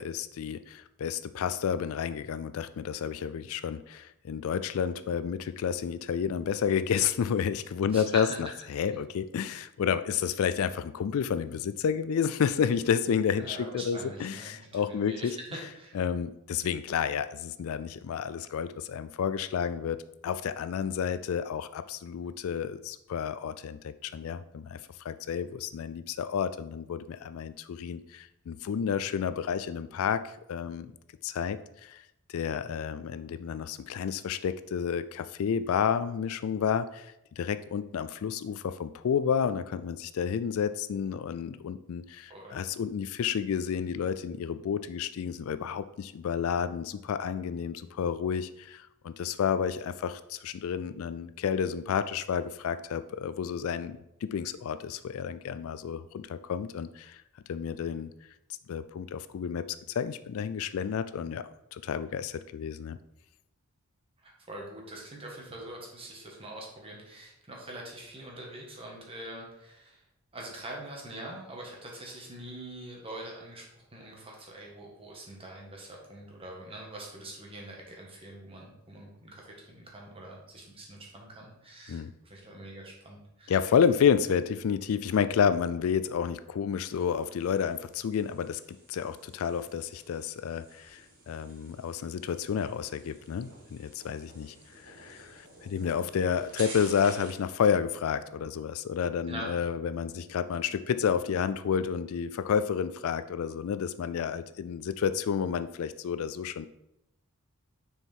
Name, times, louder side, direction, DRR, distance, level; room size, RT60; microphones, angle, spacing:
voice 1, 0.0-15.4 15.9-20.0 20.2-24.8 25.0-30.2 30.5-30.9 31.2-32.0 32.3-57.2 57.5-58.1 58.7-61.4 61.7-63.0 81.9-82.1 83.5-88.6 88.9-94.5 94.8-106.7, left 7 dB, 65° left, 12 dB, 0.3 m, -30 dB
voice 2, 7.9-8.2 13.4-15.9 42.3-42.6 64.2-70.0 70.3-83.5 99.3-99.5, right 1 dB, 25° right, -1 dB, 1.6 m, -44 dB
sound 1, 86.8-97.5, right 1 dB, 85° right, 2.9 m, -51 dB
6.4 x 4.7 x 4.4 m, 0.83 s
head